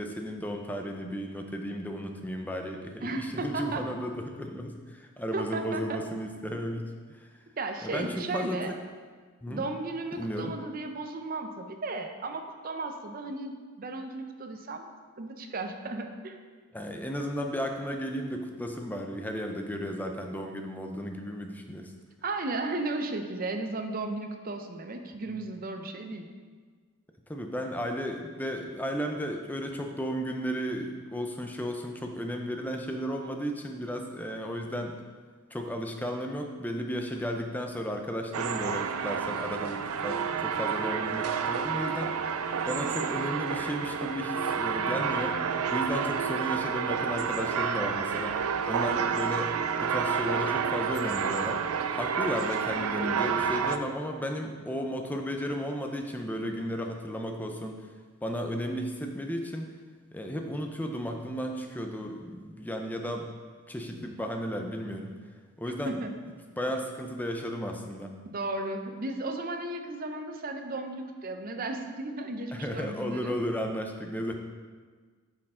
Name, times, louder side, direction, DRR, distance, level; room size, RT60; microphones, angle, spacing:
voice 1, 0.0-7.3 7.8-8.7 9.4-9.6 10.2-10.5 16.7-21.9 27.3-35.0 35.5-42.1 42.6-45.4 45.7-48.4 48.6-51.6 51.9-57.8 58.2-59.7 60.1-63.3 63.7-65.1 65.6-66.0 66.6-68.1 72.5-74.3, equal, 10° left, 3 dB, 0.5 m, -34 dB
voice 2, 3.0-3.8 5.3-6.0 7.6-8.7 9.5-14.9 15.2-16.4 22.2-26.3 65.9-66.1 68.3-73.4, right 2 dB, 40° right, 5 dB, 0.6 m, -35 dB
sound 1, 38.3-53.8, right 6 dB, 85° right, 0.4 m, -30 dB
9.8 x 4.5 x 3.7 m, 1.5 s
head